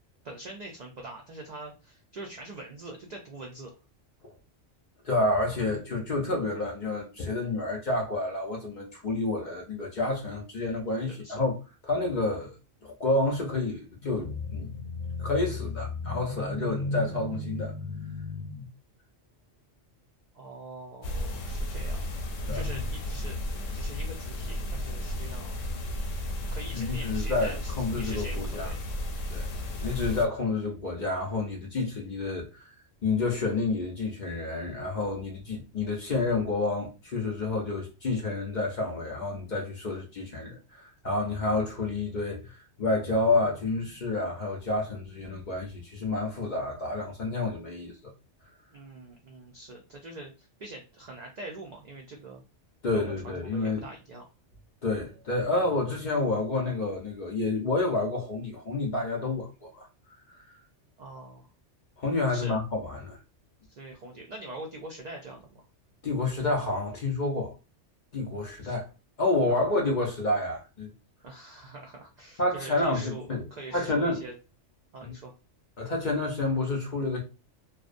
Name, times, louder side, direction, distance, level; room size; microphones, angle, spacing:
voice 1, 0.2-3.7 11.1-11.4 20.3-22.0 22.5-23.4 23.7-25.5 26.5-28.8 48.7-52.4 52.9-54.2 61.0-61.5 62.3-62.5 63.7-65.5 68.6-68.7 69.5-69.6 71.2-74.3 74.9-75.3, right 2 dB, 70° right, 0.4 m, -43 dB
voice 2, 5.0-11.5 11.8-12.5 12.8-18.6 22.5-22.8 26.7-28.7 29.3-29.5 29.8-32.7 33.0-48.1 52.8-53.8 54.8-59.9 62.0-63.2 66.0-67.5 68.1-68.9 69.2-70.9 72.4-73.4 73.7-74.3 75.0-75.1 75.8-77.2, left 2 dB, 55° left, 0.5 m, -29 dB
sound 1, 21.0-30.3, left 1 dB, 90° left, 0.9 m, -33 dB
2.4 x 2.1 x 2.5 m
omnidirectional pair, 1.3 m